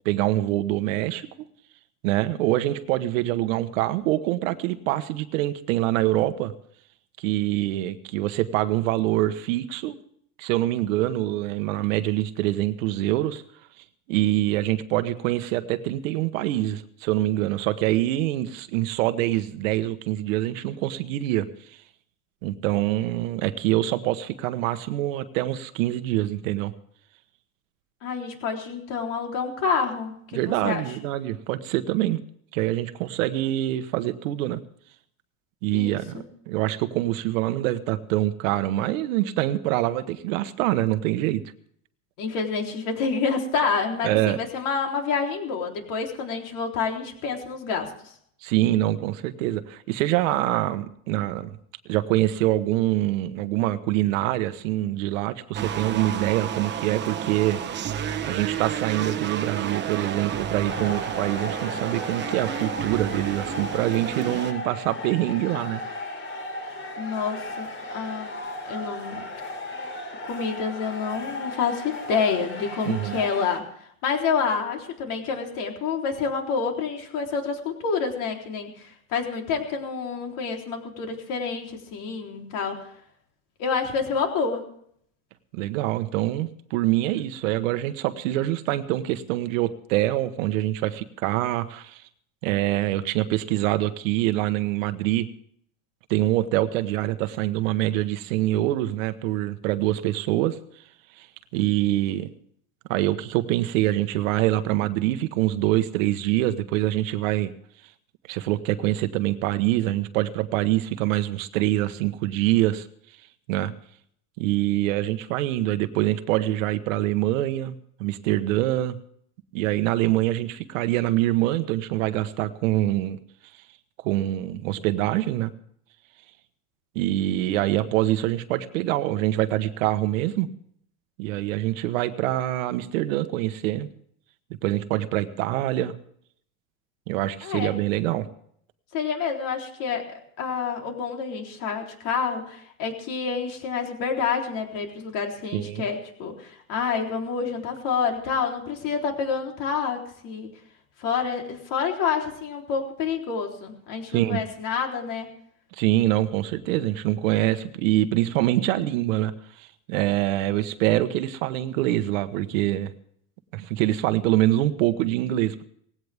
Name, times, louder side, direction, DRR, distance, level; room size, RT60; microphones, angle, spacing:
voice 1, 0.0-1.3 2.0-6.5 7.2-10.0 10.4-13.4 14.1-21.5 22.4-26.7 30.3-32.2 32.5-34.6 35.6-36.2 36.5-41.4 44.0-44.4 48.4-51.5 51.9-57.6 58.2-65.8 72.8-73.2 85.5-92.0 92.4-95.3 96.1-100.6 101.2-101.3 101.5-102.3 102.9-107.5 108.3-112.9 113.5-113.7 114.4-119.0 119.5-123.2 124.0-125.5 126.9-130.5 131.2-133.9 134.6-135.9 137.1-138.3 145.5-145.8 154.1-154.4 155.8-162.9 163.5-165.6, right 15 dB, 70° right, 11 dB, 1.3 m, -25 dB
voice 2, 28.0-30.1 30.5-30.8 35.7-36.2 42.2-48.1 67.0-68.3 68.7-69.3 70.2-82.9 83.6-84.6 137.4-137.8 138.9-150.5 151.0-155.3, left 5 dB, 50° left, 2 dB, 3.8 m, -28 dB
sound 1, 55.5-64.5, right 9 dB, 25° right, 1.2 m, -31 dB
sound 2, 60.7-73.6, left 1 dB, 30° left, 3.4 m, -36 dB
18.5 x 16.5 x 3.6 m, 0.66 s
supercardioid pair, 135°, 41 cm